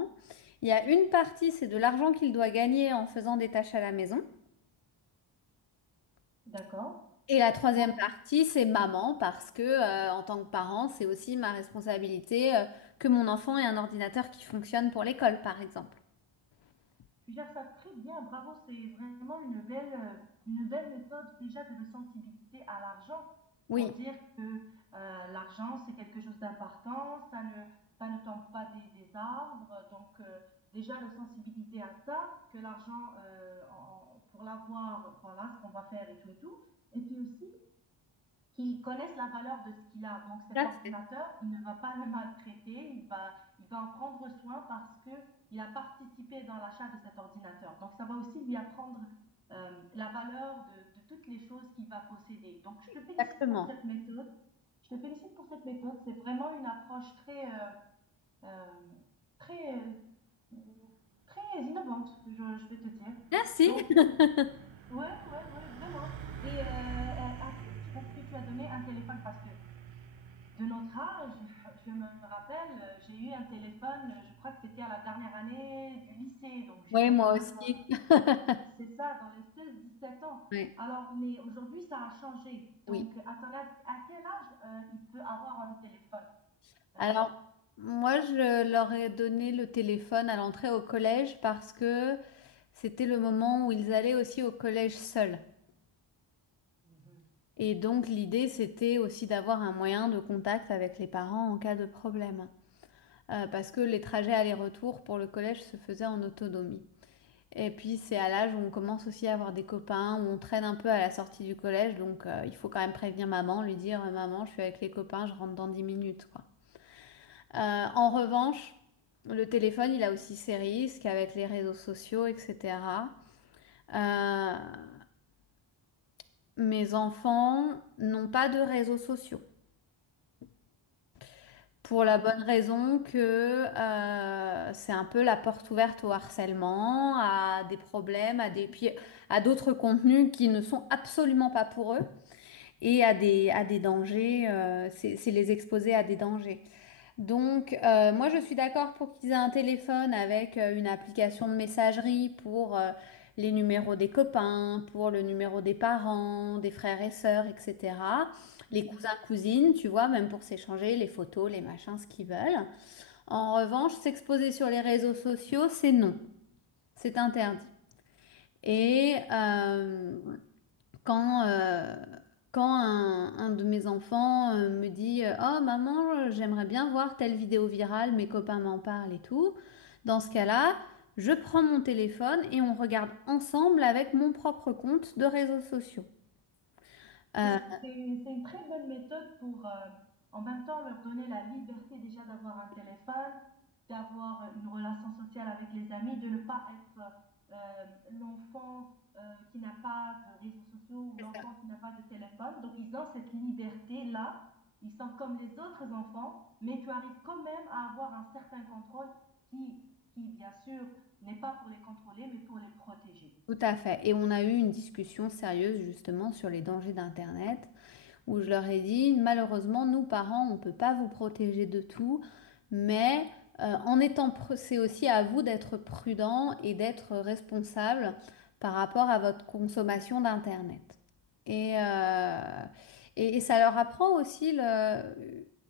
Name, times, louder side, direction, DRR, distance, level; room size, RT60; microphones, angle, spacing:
voice 1, 0.0-4.3 7.3-15.9 23.7-23.9 40.6-40.7 53.2-53.7 63.3-64.5 76.9-78.6 80.5-80.7 82.9-83.0 87.0-87.3 87.8-95.4 97.6-102.5 103.3-106.8 107.5-116.2 116.8-118.7 119.2-123.1 123.9-125.0 126.6-129.4 131.2-166.2 167.0-167.6 168.3-170.4 171.1-172.2 172.5-180.8 181.2-186.1 186.8-187.6 201.3-201.4 213.5-223.3 223.6-230.8 231.5-235.5, left 10 dB, 60° left, 9 dB, 0.5 m, -29 dB
voice 2, 6.5-7.0 7.8-7.9 17.3-20.2 20.5-23.2 23.7-24.6 24.9-27.7 28.0-30.4 30.7-36.6 36.9-37.5 38.6-45.2 45.5-49.1 49.5-53.2 53.7-54.3 54.9-57.7 58.4-59.0 59.4-59.9 60.5-60.9 61.3-63.1 63.7-64.0 64.9-66.1 66.4-69.6 70.5-77.8 78.8-80.4 80.8-82.6 82.9-86.3 86.9-87.1 96.8-97.2 158.7-159.0 187.4-187.5 187.8-190.0 190.3-193.4 193.9-197.1 197.5-198.9 199.1-200.5 200.9-204.4 204.8-206.3 206.6-209.1 209.5-209.7 210.2-210.9 211.2-213.3, right 2 dB, 10° right, 4 dB, 1.5 m, -43 dB
Truck, 62.0-76.3, right 7 dB, 70° right, 0.8 m, -46 dB
15.5 x 6.6 x 4.9 m, 0.74 s
wide cardioid pair, 80°, 48 cm